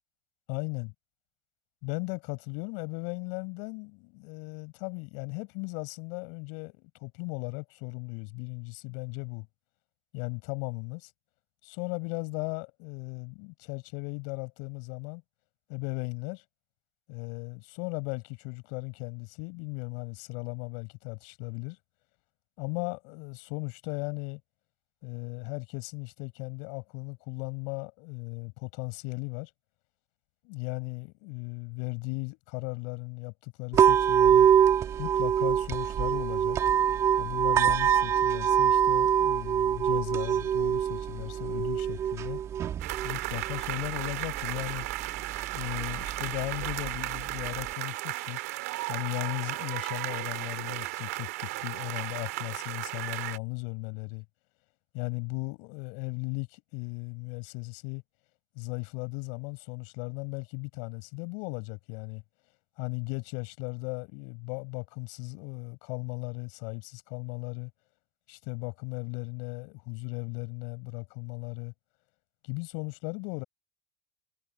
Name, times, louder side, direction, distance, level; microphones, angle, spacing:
voice 1, 0.5-0.9 1.8-9.5 10.1-11.1 11.6-15.2 15.7-16.4 17.1-21.8 22.6-24.4 25.0-29.5 30.4-34.5 35.0-36.6 37.2-42.4 43.0-44.9 45.5-48.4 48.9-54.2 54.9-58.0 58.5-62.2 62.8-67.7 68.3-71.7 72.4-73.4, left 36 dB, 65° left, 6.7 m, -37 dB
sound 1, 33.7-47.7, right 9 dB, 40° right, 2.1 m, -25 dB
sound 2, 42.8-53.4, right 20 dB, 80° right, 2.7 m, -35 dB
supercardioid pair, 105°, 8 cm